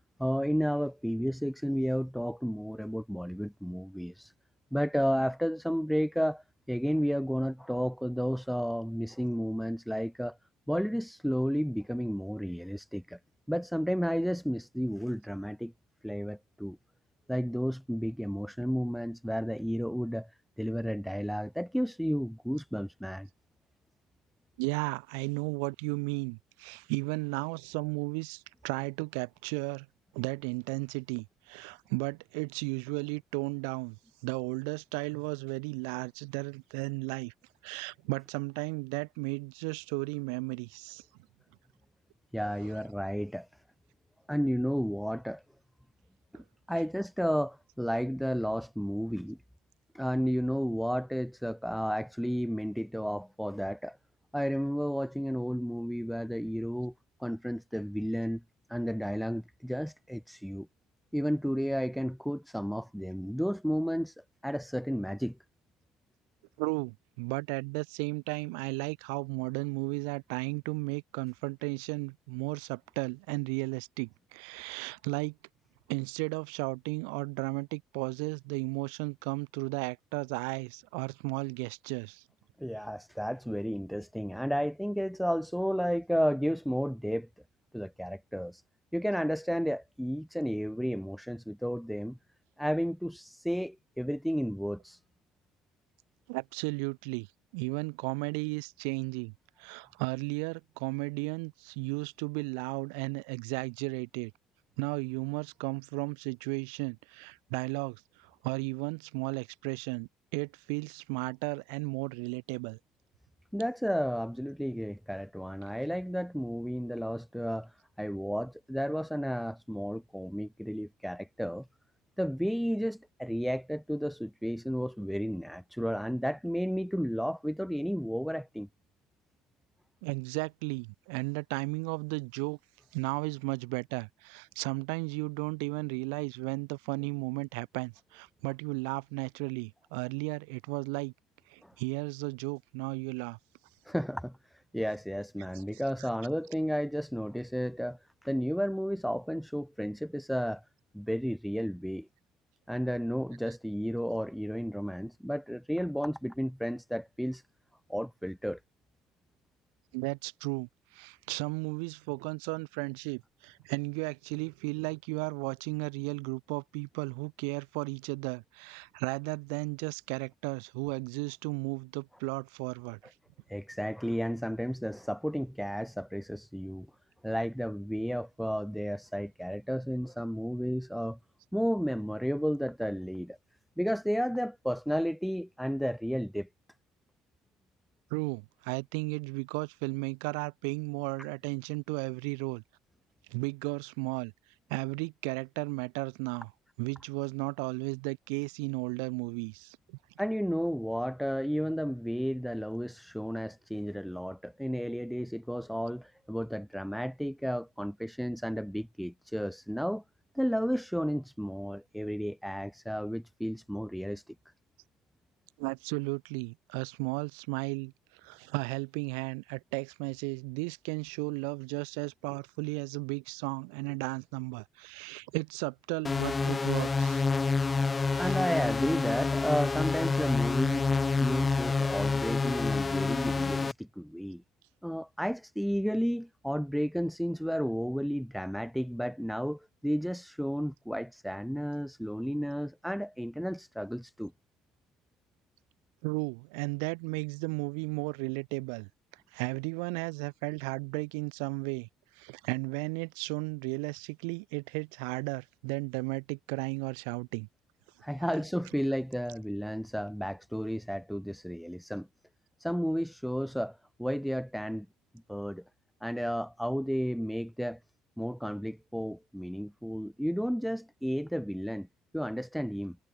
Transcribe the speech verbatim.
Uh, in our previous section, we have talked more about Bollywood movies, but uh, after some break, uh, again we are gonna talk those uh, missing moments. Like uh, Bollywood is slowly becoming more realistic, but sometimes I just miss the whole dramatic flavor too, like those big emotional moments where the hero would uh, deliver a dialogue that gives you goosebumps, man. Yeah, I know what you mean. Even now, some movies try to capture that intensity, but it's usually toned down. The older style was very larger than life, but sometimes that made the story memories. Yeah, you are right. And you know what? I just uh, like the Lost movie, and you know what? It's uh, uh, actually meant it off for that. I remember watching an old movie where the hero confronts the villain, and the dialogue just hits you. Even today, I can quote some of them. Those moments had a certain magic. True, but at the same time, I like how modern movies are trying to make confrontation more subtle and realistic. Like, instead of shouting or dramatic pauses, the emotion comes through the actor's eyes or small gestures. Yes, that's very interesting, and I think it's also like uh, gives more depth to the characters. You can understand uh, each and every emotions without them having to say everything in words. Absolutely. Even comedy is changing. Earlier, comedians used to be loud and exaggerated. Now, humors come from situation, dialogues, or even small expression. It feels smarter and more relatable. That's a absolutely a correct one. I like that movie in the last uh, I watched. There was an, a small comic relief character. The way he just reacted to the situation was very natural, and that made me to laugh without any overacting. Exactly. And the timing of the joke now is much better. Sometimes you don't even realize when the funny moment happens, but you laugh naturally. Earlier, it was like, here's the joke, now you laugh. Yes, yes, man. Because another thing I just noticed it, uh, the newer movies often show friendship is a very real way, and uh, no just hero or heroine romance, but real bonds between friends that feels out filtered. That's true. Some movies focus on friendship, and you actually feel like you are watching a real group of people who care for each other rather than just characters who exist to move the plot forward. Exactly, and sometimes the supporting cast surprises you, like the way of uh, their side characters in some movies are more memorable than the lead because they are the personality and the real depth. True, I think it's because filmmakers are paying more attention to every role, big or small. Every character matters now, which was not always the case in older movies. And you know what? Uh, even the way the love is shown has changed a lot. In earlier days, it was all about the dramatic uh, confessions and the big gestures. Now, the love is shown in small, everyday acts, uh, which feels more realistic. Absolutely. A small smile, a helping hand, a text message, this can show love just as powerfully as a big song and a dance number. It's subtle, but it works. And I agree that uh, sometimes the movies feel so heartbreaking in a very realistic way. Uh, I just eagerly heartbreaking scenes were overly dramatic, but now they just shown quite sadness, loneliness, and internal struggles too. True, and that makes the movie more relatable. Everyone has felt heartbreak in some way, and when it's shown realistically, it hits harder than dramatic crying or shouting. I also feel like the villains' uh, backstories add to this realism. Some movies shows uh, why they are tanned bird and uh, how they make the more conflict for meaningful. You don't just hate the villain; you understand him.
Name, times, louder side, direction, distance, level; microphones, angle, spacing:
voice 1, 0.2-4.3 4.7-10.4 10.7-13.2 13.5-15.7 16.0-16.8 17.3-20.3 20.6-23.3 42.3-43.5 44.3-45.4 46.3-49.4 49.9-54.0 54.3-56.9 57.2-58.4 58.7-60.7 61.1-64.2 64.4-65.4 82.6-87.3 87.7-88.6 88.9-92.2 92.6-95.0 113.5-121.7 122.2-128.7 141.6-141.7 143.8-144.4 144.7-150.6 150.9-152.1 152.7-157.4 157.9-158.6 173.5-176.9 177.2-181.2 181.5-183.4 183.8-186.5 200.2-210.0 210.3-214.3 228.2-230.9 231.2-234.4 234.8-244.3 258.0-262.1 262.6-264.9 265.3-265.6 266.0-267.8 268.2-271.9 272.1-273.0, equal, ahead, 2.5 m, -32 dB
voice 2, 24.6-29.9 30.1-34.0 34.2-37.3 37.6-41.0 66.6-75.4 75.9-82.2 96.3-97.3 97.5-99.3 99.6-104.3 104.8-112.8 130.0-132.6 132.9-141.1 141.5-143.4 146.0-146.1 159.9-173.0 188.1-192.6 193.3-194.3 194.7-196.5 196.8-200.0 215.6-217.9 218.2-227.2 228.1-228.4 246.0-248.9 249.3-251.9 252.2-257.5, right 38 dB, 80° right, 2.9 m, -34 dB
sound 1, 226.0-233.7, left 4 dB, 15° left, 1.6 m, -28 dB
cardioid pair, 125°, 0 cm